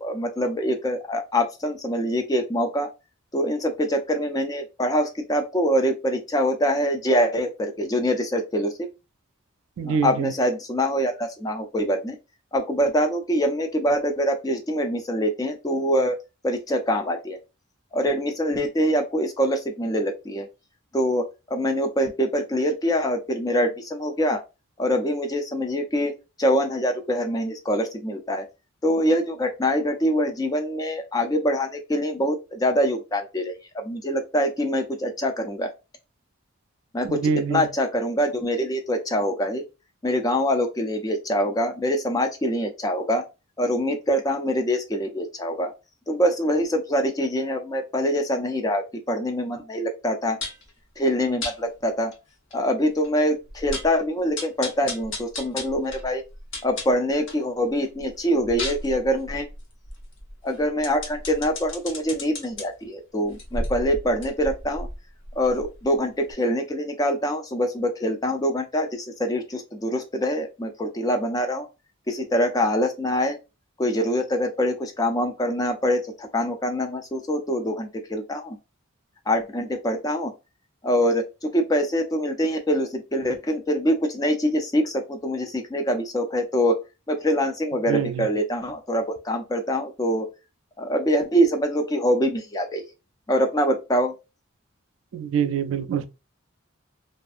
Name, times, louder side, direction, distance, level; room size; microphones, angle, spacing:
voice 1, 0.0-2.9 3.3-8.9 9.8-12.2 12.5-16.1 16.4-17.4 17.9-20.5 20.9-24.4 24.8-26.1 26.4-28.5 28.8-35.7 36.9-39.6 40.0-43.2 43.6-45.7 46.1-50.4 51.0-52.1 52.5-56.2 56.6-59.5 60.4-64.9 65.4-71.7 72.1-73.4 73.8-78.6 79.3-80.3 80.8-86.7 87.1-90.3 90.8-92.8 93.3-94.1, equal, 20° left, 0.4 m, -24 dB
voice 2, 9.8-10.3 37.1-37.7 87.9-88.3 95.1-96.1, right 7 dB, 65° right, 0.3 m, -25 dB
sound 1, 50.4-50.7 51.4-51.6 52.1-52.2 52.5-52.6 53.0-53.1 53.5-54.0 54.4-57.5 57.9-62.6 63.3-66.0 66.3-66.4, left 2 dB, 60° left, 0.7 m, -34 dB
2.5 x 2.4 x 2.4 m
head